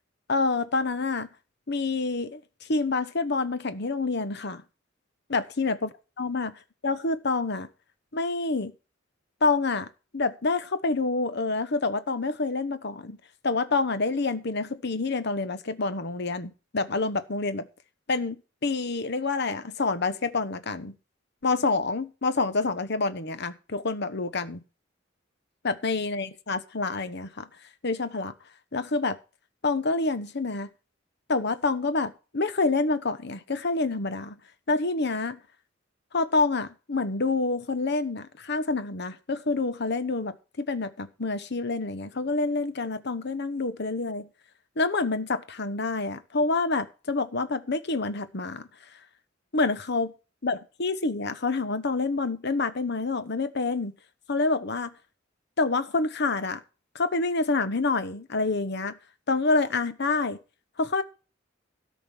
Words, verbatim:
เออตอนนั้นอะมีทีมบาสเกตบอลมาแข่งที่โรงเรียนค่ะแบบทีมแบบโปรเฟชชั่นอลมากแล้วคือตองอะไม่ตองอะแบบได้เข้าไปดูเออแล้วคือแต่ว่าตองไม่เคยเล่นมาก่อนแต่ว่าตองอะได้เรียนปีนั้นคือปีที่เรียนตอนเรียนบาสเกตบอลของโรงเรียนแบบอารมณ์แบบโรงเรียนแบบเป็นปีเรียกว่าอะไรอะสอนบาสเกตบอลละกันมสองมสองจะสอนบาสเกตบอลอย่างเงี้ยอะทุกคนแบบรู้กัน แบบในในคลาสพละอะไรเงี้ยค่ะในวิชาพละแล้วคือแบบตองก็เรียนใช่ไหมแต่ว่าตองก็แบบไม่เคยเล่นมาก่อนไงก็แค่เรียนธรรมดาแล้วที่เนี้ยพอตองอ่ะเหมือนดูคนเล่นอ่ะข้างสนามนะก็คือดูเขาเล่นดูแบบที่เป็นแบบนักมืออาชีพเล่นอะไรเงี้ยเขาก็เล่นเล่นกันแล้วตองก็นั่งดูไปเรื่อยๆแล้วเหมือนมันจับทางได้อ่ะเพราะว่าแบบจะบอกว่าแบบไม่กี่วันถัดมาเหมือนเขาแบบพี่สีอ่ะเขาถามว่าตองเล่นบอลเล่นบาสเป็นไหมตองบอกไม่ไม่เป็น เขาเลยบอกว่าแต่ว่าคนขาดอ่ะเข้าไปวิ่งในสนามให้หน่อยอะไรอย่างเงี้ยตองก็เลยอ่ะได้พอเขา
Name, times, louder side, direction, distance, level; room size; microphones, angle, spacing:
voice 1, 0.3-1.3 1.7-4.6 5.3-7.7 8.1-8.7 9.4-9.9 10.1-13.2 13.4-17.7 18.1-18.4 18.6-21.0 21.4-24.6 25.6-27.5 27.8-28.3 28.7-29.2 29.6-30.7 31.3-34.4 34.7-35.4 36.1-44.3 44.8-48.7 49.5-50.1 50.4-53.9 54.3-54.9 55.6-56.6 56.9-59.0 59.3-60.4 60.8-61.0, left 3 dB, 60° left, 1.1 m, -27 dB
13.0 x 5.3 x 7.1 m
head